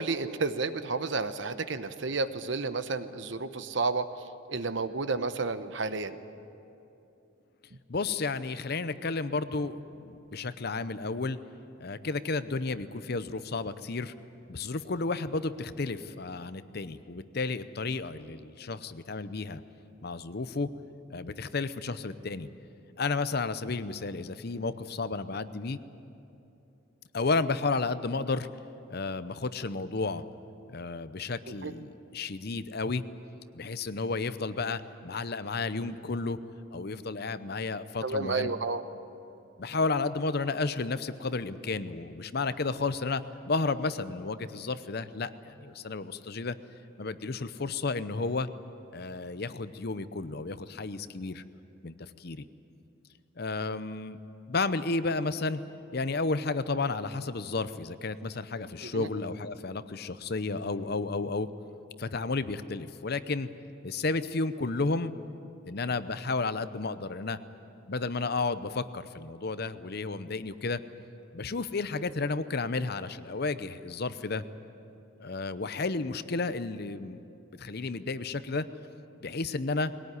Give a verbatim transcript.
لي أنت إزاي بتحافظ على صحتك النفسية في ظل مثلًا الظروف الصعبة اللي موجودة مثلًا حاليًا؟ بُص، يعني خلّينا نتكلّم برضه بشكل عام الأول. آآ كده، كده الدنيا بيكون فيها ظروف صعبة كتير، بس ظروف كل واحد برضه بتختلف آه، عن التاني، وبالتالي الطريقة اللي الشخص بيتعامل بيها مع ظروفه آآ بتختلف من شخص للتاني. أنا مثلًا على سبيل المثال إذا في موقف صعب أنا باعدّي بيه، أولًا باحاول على قد ما أقدر آآ ما آخُدش الموضوع آآ بشكل شديد أوي، بحيث إن هو يفضل بقى معلّق معايا اليوم كُلّه أو يفضل قاعد معايا فترة تمام، أيوه، معيّنة. آه. باحاول على قد ما أقدر إن أنا أشغِل نَفْسي بقدر الإمكان، ومش معنى كده خالص إن أنا باهرب مثلًا من مواجهة الظرف ده، لأ، يعني بس أنا ببساطة شديدة ما بادّيلوش الفرصة إن هو آآ ياخُد يومي كُلّه أو ياخُد حيّز كبير من تفكيري. آمم، باعمل إيه بقى مثلًا، يعني أول حاجة طبعًا على حسب الظرف، إذا كانت مثلًا حاجة في اهم. الشغل أو حاجة في علاقتي الشخصية أو، أو، أو، أو، فتعاملي بيختلف، ولكن الثابت فيهم كلّهم إن أنا باحاول على قد ما أقدر إن أنا بدل ما أنا أقعد بافكّر في الموضوع ده وليه هو مضايقني وكده، باشوف إيه الحاجات اللي أنا ممكن أعملها علشان أواجه الظرف ده آآ، وأحل المشكلة اللي بتخلّيني متضايق بالشكل ده، بحيث إن أنا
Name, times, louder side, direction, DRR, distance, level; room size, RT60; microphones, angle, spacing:
voice 1, 0.0-4.1 4.5-6.2 31.6-31.7 38.0-38.8 58.9-59.1, right 3 dB, 60° right, 11 dB, 0.9 m, -31 dB
voice 2, 7.9-11.4 11.8-14.1 14.5-19.6 20.0-20.7 21.1-22.5 23.0-25.8 27.1-28.5 28.9-30.2 30.7-33.0 33.5-36.4 36.7-38.5 39.6-46.6 47.0-48.5 48.9-51.4 51.8-52.4 53.4-54.2 54.5-55.6 55.9-61.5 62.0-63.5 63.8-65.1 65.7-67.4 67.9-70.8 71.3-74.4 75.2-77.2 77.6-78.7 79.2-79.9, left 3 dB, 50° left, 13 dB, 0.7 m, -32 dB
21.5 x 18.0 x 9.7 m, 2.9 s
head